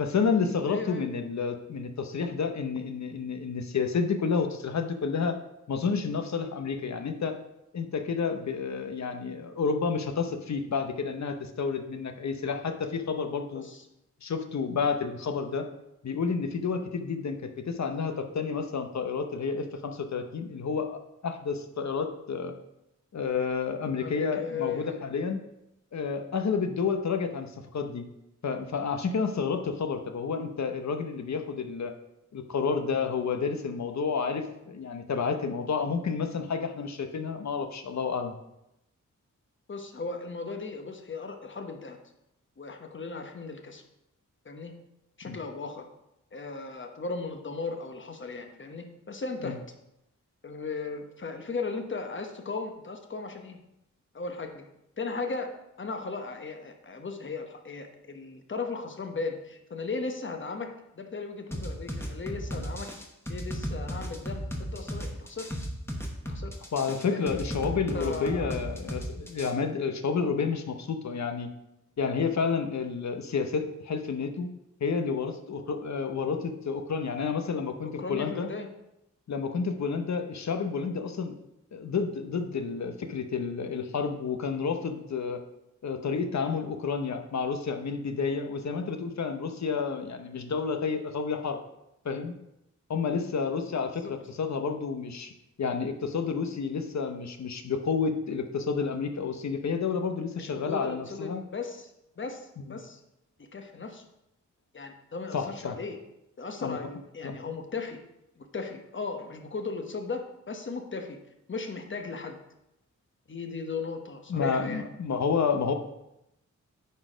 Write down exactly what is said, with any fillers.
بس انا اللي استغربته من من التصريح ده ان ان ان ان السياسات دي كلها والتصريحات دي كلها ما اظنش انها في صالح امريكا. يعني انت انت كده يعني اوروبا مش هتثق فيك بعد كده انها تستورد منك اي سلاح. حتى في خبر برضه شفته بعد الخبر ده بيقول ان في دول كتير جدا كانت بتسعى انها تقتني مثلا طائرات اللي هي اف خمسة وثلاثين اللي هو احدث طائرات امريكيه موجوده حاليا. اغلب الدول تراجعت عن الصفقات دي. فعشان كده استغربت الخبر. طب هو انت الراجل اللي بياخد القرار ده هو دارس الموضوع، عارف يعني تبعات الموضوع، او ممكن مثلا حاجه احنا مش شايفينها، ما اعرفش، الله اعلم. بص هو الموضوع دي بص هي الحرب انتهت واحنا كلنا عارفين من الكسب، فاهمني؟ بشكل او باخر اعتبارا من الدمار او اللي حصل يعني، فاهمني؟ بس هي انتهت. فالفكره اللي انت عايز تقاوم، انت عايز تقاوم عشان ايه؟ اول حاجه. تاني حاجه انا خلاص بص هي هي الطرف الخسران بان، فانا ليه لسه هدعمك؟ ده بتاعي وجهه نظر امريكا. انا ليه لسه هدعمك؟ ليه لسه هعمل ده؟ انت خسرت خسرت. وعلى فكره الشعوب الاوروبيه يا عماد، الشعوب الاوروبيه مش مبسوطه يعني. يعني هي فعلا السياسات حلف الناتو هي اللي ورثت ورثت اوكرانيا. يعني انا مثلا لما كنت في بولندا لما كنت في بولندا الشعب البولندي اصلا ضد ضد فكره الحرب، وكان رافض طريقه تعامل اوكرانيا مع روسيا من البدايه. وزي ما انت بتقول فعلا روسيا يعني مش دوله غاويه حرب، فاهم؟ هم لسه روسيا على فكره اقتصادها برضو مش يعني الاقتصاد الروسي لسه مش مش بقوه الاقتصاد الامريكي او الصيني، فهي دوله برضو لسه شغاله على نفسها. بس بس بس يكفي نفسه يعني، ده ما ياثرش عليه، ده اثر عليه يعني. هو مكتفي مكتفي اه مش بقوه الاقتصاد ده بس مكتفي، مش محتاج لحد. دي دي دي نقطه صحيحه يعني. ما هو ما هو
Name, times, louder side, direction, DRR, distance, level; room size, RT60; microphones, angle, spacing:
voice 1, 0.0-5.4 5.7-7.4 7.7-13.7 14.2-15.7 16.0-22.5 23.1-25.4 25.9-28.0 28.4-31.9 32.3-38.4 45.2-45.4 49.4-49.6 66.7-71.5 72.0-74.5 74.8-78.5 79.3-81.3 81.7-85.4 85.8-91.6 92.0-92.3 92.9-95.3 95.6-101.4 105.3-105.8 106.6-106.8 107.2-107.4 114.3-115.7, left 5 dB, 65° left, 7 dB, 0.8 m, -30 dB
voice 2, 0.7-1.1 13.5-13.9 24.0-25.0 39.7-42.0 42.6-43.8 44.4-44.7 45.2-45.8 46.3-49.6 50.4-53.6 54.1-54.7 55.0-55.5 55.8-62.9 63.3-65.5 66.3-66.5 67.1-67.4 67.9-68.5 77.8-78.7 93.9-94.1 100.4-101.9 102.2-103.0 103.5-104.0 104.7-106.0 106.4-108.0 108.4-111.2 111.5-112.4 113.3-114.8, left 4 dB, 40° left, 4 dB, 1.0 m, -37 dB
sound 1, 61.5-69.5, equal, 10° left, 1.1 m, -35 dB
9.4 x 4.2 x 5.1 m, 0.86 s
wide cardioid pair, 125°, 30 cm